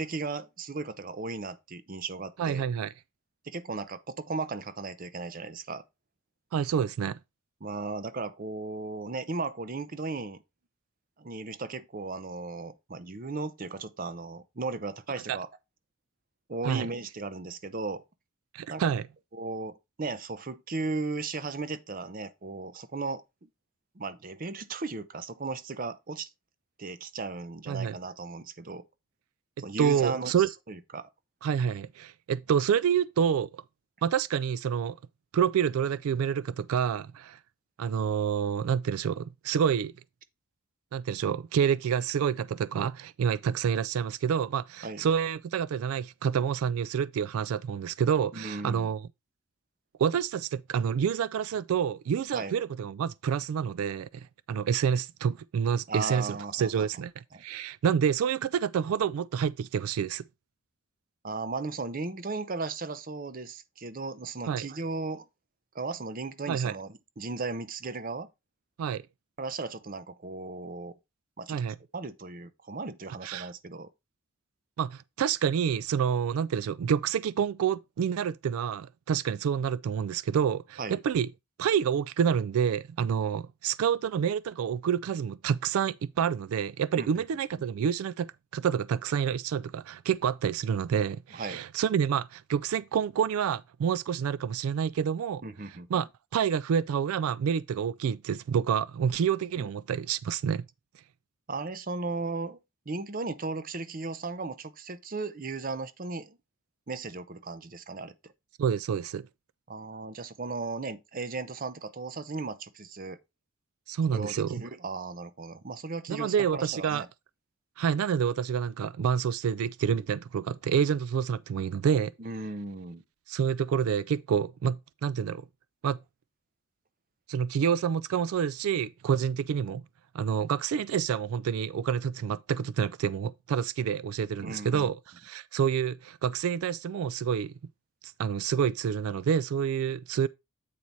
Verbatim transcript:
敵がすごい方が多いなっていう印象があっはいはて、いはい。で、結構なんか事細かに書かないといけないじゃないですか。はい、そうですね。まあ、だからこう、ね、今はこう、リンクドインにいる人は結構あの、まあ、有能っていうかちょっとあの、能力が高い人が多いイメーはい。ジがあるんですけど、なんかはい。こう、ね、そう、復旧し始めてったらね、こう、そこの、まあ、レベルというか、そこの質が落ちてきちゃうんじゃないはいはい。かなと思うんですけど、えっそうユーザーと、それの質というか、はいはい。えっと、それで言うと、まあ確かに、その、プロフィールどれだけ埋めれるかとか、あのーなんて言うんでしょう。すごい、なんて言うんでしょう。経歴がすごい方とか、今たくさんいらっしゃいますけど、まあ、はい。そういう方々じゃない方も参入するっていう話だと思うんですけど、うあん。の私たちって、あの、ユーザーからすると、ユーザーはい。が増えることがまずプラスなので、あの、エスエヌエス 特の、あ エスエヌエス のあ、は特性上はですね。はは。なんで、そういう方々ほどもっと入ってきてほしいです。ああ、まあでもそのリンクドインからしたらそうですけど、そのはい。企業側、そのリンクドインはいはい。でその人材を見つける側はい。からしたらちょっとなんかこう、まあちょっとはいはい。困るという、困るという話じゃないですけど、まあ、確かに、その、なんて言うんでしょう、玉石混交になるっていうのは、確かにそうなると思うんですけど、はい。やっぱり、パイが大きくなるんで、あの、スカウトのメールとかを送る数もたくさんいっぱいあるので、やっぱり埋めてうんうんうん。ない方でも優秀な方とかたくさんいらっしゃるとか結構あったりするので、はい。そういう意味で、まあ、玉石混交にはもう少しなるかもしれないけども、うんうんうん。まあ、パイが増えた方が、まあ、メリットが大きいって僕は、企業的にも思ったりしますね。あれ、その、リンクドインに登録してる企業さんがもう直接ユーザーの人にメッセージを送る感じですかね、あれって。そうです、そうです。ああ、じゃあそこのね、エージェントさんとか通さずに、まあ直接そう雇なんですよ。用できる。ああ、なるほど。まあそれは企業さんなので、からしたらね。私が、はい。なので私がなんか伴走してできてるみたいなところがあって、エージェント通さなくてもいいので、うーん。そういうところで結構、ま、なんて言うんだろう。まあ、その企業さんも使うもそうですし、個人的にも、あの、学生に対してはもう本当にお金取って全く取ってなくて、もうただ好きで教えてるんですけうんうん。ど、そういう学生に対してもすごい、あの、すごいツールなので、そういうツール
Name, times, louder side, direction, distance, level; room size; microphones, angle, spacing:
voice 1, 0.0-2.6 3.4-5.8 7.6-10.4 11.2-15.5 16.5-18.0 18.7-18.9 19.3-23.5 24.0-26.3 26.8-28.8 29.6-31.1 44.8-45.0 48.3-48.9 52.3-52.5 55.9-57.0 57.3-57.4 61.2-65.3 65.7-68.3 69.4-70.9 71.4-71.6 71.9-73.9 80.8-81.0 87.0-87.2 87.5-87.6 91.3-91.6 95.4-95.9 99.6-99.7 101.5-102.6 102.9-106.4 106.9-108.1 109.7-113.2 114.1-117.1 122.2-123.0 134.4-134.9, right 3 dB, 40° right, 0.7 m, -36 dB
voice 2, 2.4-2.9 6.5-7.2 15.3-15.4 16.7-16.9 18.5-19.1 27.7-28.0 29.8-30.5 31.4-33.6 34.0-35.0 35.3-37.4 37.8-39.9 40.9-49.1 50.0-60.2 64.5-64.7 66.5-66.7 68.8-69.1 71.5-71.8 73.2-73.5 74.8-81.3 81.6-95.4 95.9-96.1 96.3-100.6 108.6-109.2 113.9-114.6 116.1-117.0 117.8-122.1 123.3-125.4 125.8-126.0 127.3-129.8 130.1-137.5 138.0-140.3, right 7 dB, 85° right, 0.3 m, -28 dB
8.5 x 4.5 x 4.0 m
head